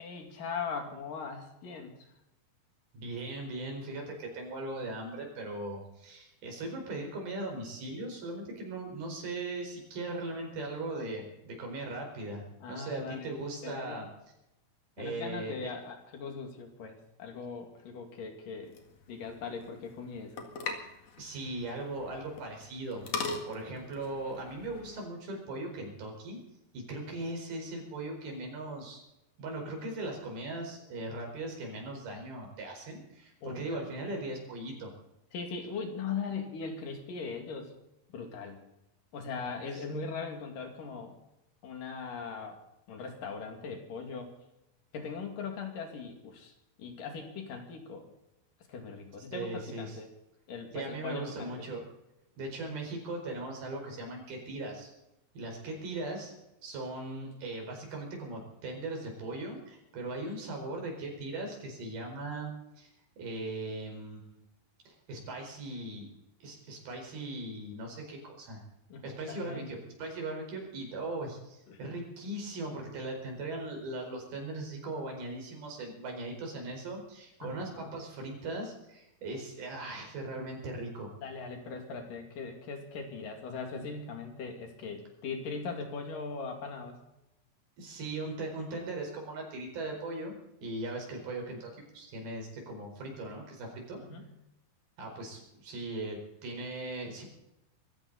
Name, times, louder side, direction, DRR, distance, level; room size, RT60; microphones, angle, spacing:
voice 1, 0.0-2.1 12.6-13.3 13.6-14.0 15.0-18.7 19.1-20.5 33.4-33.8 35.3-37.7 38.1-38.6 39.1-41.2 41.6-42.6 42.9-44.3 44.9-46.5 46.8-48.1 48.7-50.1 50.5-51.5 68.9-69.7 71.7-71.8 77.4-77.9 81.2-87.0 94.0-94.3, left 5 dB, 65° left, 4 dB, 3.9 m, -40 dB
voice 2, 2.9-14.1 15.0-15.7 21.2-23.1 23.5-26.4 26.7-29.0 29.4-34.9 39.7-39.8 49.3-50.0 50.7-51.8 52.4-54.9 55.3-56.3 56.6-62.9 63.2-64.4 64.9-66.1 66.4-68.6 69.0-81.1 87.8-90.3 90.6-94.0 95.0-97.2, right 2 dB, 85° right, 1 dB, 6.6 m, -39 dB
sound 1, 18.6-25.0, left 4 dB, 50° left, 2.8 m, -41 dB
24.5 x 14.0 x 4.1 m, 0.88 s
omnidirectional pair, 4.3 m